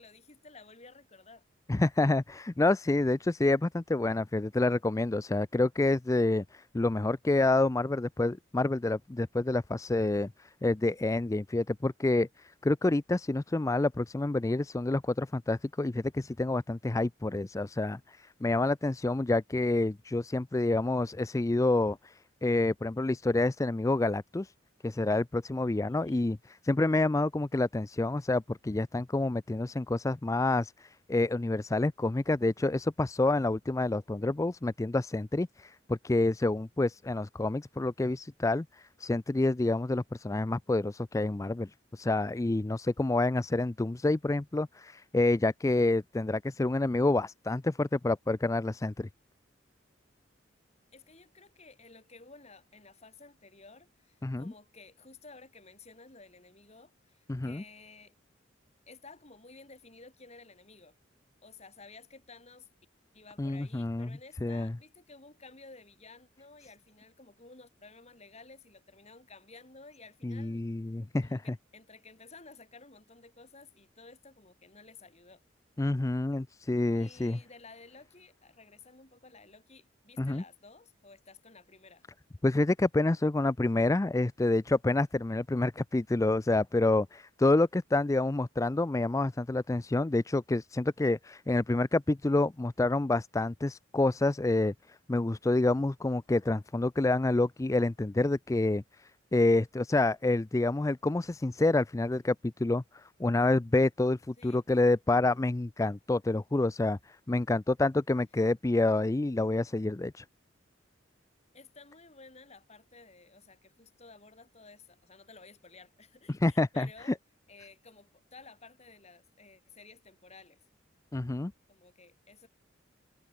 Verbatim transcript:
Lo dijiste, la volví a recordar. No, sí, de hecho sí, es bastante buena, fíjate, te la recomiendo. O sea, creo que es de lo mejor que ha dado Marvel después, Marvel de la, después de la fase eh, de Endgame, fíjate, porque creo que ahorita, si no estoy mal, la próxima en venir son de los Cuatro Fantásticos y fíjate que sí tengo bastante hype por esa. O sea, me llama la atención ya que yo siempre, digamos, he seguido, eh, por ejemplo, la historia de este enemigo Galactus, que será el próximo villano, y siempre me ha llamado como que la atención, o sea, porque ya están como metiéndose en cosas más eh, universales cósmicas. De hecho, eso pasó en la última de los Thunderbolts, metiendo a Sentry, porque según pues en los cómics, por lo que he visto y tal, Sentry es, digamos, de los personajes más poderosos que hay en Marvel. O sea, y no sé cómo vayan a hacer en Doomsday, por ejemplo, eh, ya que tendrá que ser un enemigo bastante fuerte para poder ganar la Sentry. Es que yo creo que en lo que hubo en la, en la fase anterior, Ujú, como que justo ahora que mencionas lo del enemigo, ujú, eh, estaba como muy bien definido quién era el enemigo. O sea, sabías que Thanos i- iba por ahí, pero ujú, en sí. esta, viste que hubo un cambio de villano y al final como que hubo unos problemas legales y lo terminaron cambiando y al final Y como que entre que empezaron a sacar un montón de cosas y todo esto como que no les ayudó. ujú, sí, sí. Y de la de Loki, regresando un poco a la de Loki, ¿viste Ujú. las dos o estás con la primera? Pues fíjate que apenas estoy con la primera, este, de hecho apenas terminé el primer capítulo, o sea, pero todo lo que están, digamos, mostrando me llama bastante la atención. De hecho, que siento que en el primer capítulo mostraron bastantes cosas. Eh, me gustó, digamos, como que el trasfondo que le dan a Loki, el entender de que, eh, este, o sea, el, digamos, el cómo se sincera al final del capítulo, una vez ve todo el futuro Sí, que le depara, me encantó, te lo juro, o sea, me encantó tanto que me quedé pillado ahí y la voy a seguir, de hecho. está muy buena la parte de, o sea, que justo aborda todo eso, o sea, no te lo voy a spoilear, pero eh, como toda la parte de las eh, series temporales, Ujú. como que eso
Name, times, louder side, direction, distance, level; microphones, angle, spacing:
voice 1, 0.0-1.5 25.9-26.3 50.9-58.1 58.9-61.0 61.4-62.7 63.1-70.6 71.2-75.4 76.9-82.0 104.4-104.6 111.5-117.1 117.5-120.6 121.7-122.5, left 3 dB, 35° left, 5.1 m, -54 dB
voice 2, 1.7-24.5 24.8-38.7 39.0-49.1 54.2-54.4 57.3-57.6 63.4-64.1 64.4-64.7 70.2-71.4 75.8-77.4 80.2-80.4 82.4-94.7 95.1-102.8 103.2-107.0 107.3-110.2 116.3-116.9 121.1-121.5, left 2 dB, 15° left, 0.4 m, -28 dB
head